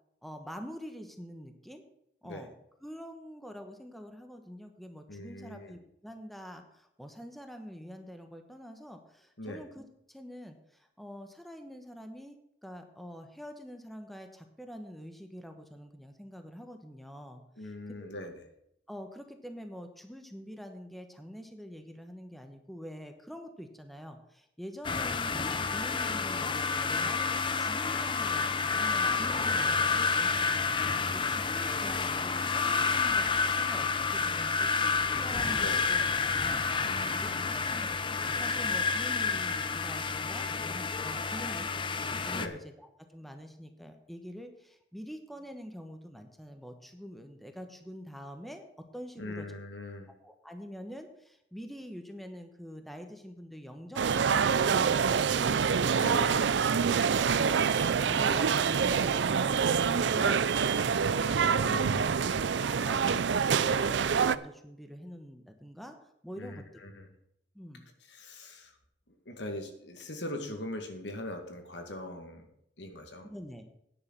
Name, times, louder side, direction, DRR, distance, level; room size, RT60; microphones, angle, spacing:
voice 1, 0.2-1.8 2.2-2.5 2.8-12.4 12.6-18.1 18.9-27.2 27.6-41.7 42.2-48.6 48.9-49.5 50.2-56.9 57.3-62.4 62.8-66.6 67.5-67.8 73.2-73.6, equal, ahead, 6 dB, 1.1 m, -46 dB
voice 2, 5.1-5.7 9.4-9.6 17.6-18.3 24.9-25.0 35.6-35.9 36.8-37.5 42.3-42.6 49.2-50.1 56.0-56.2 61.7-62.5 63.6-63.9 66.4-67.1 68.1-68.7 69.3-72.5 72.8-73.3, left 1 dB, 75° left, 5 dB, 2.0 m, -41 dB
sound 1, 24.8-42.5, left 5 dB, 30° left, 0.6 m, -29 dB
sound 2, 54.0-64.4, right 6 dB, 80° right, 0.5 m, -26 dB
9.9 x 6.6 x 7.4 m, 0.77 s
head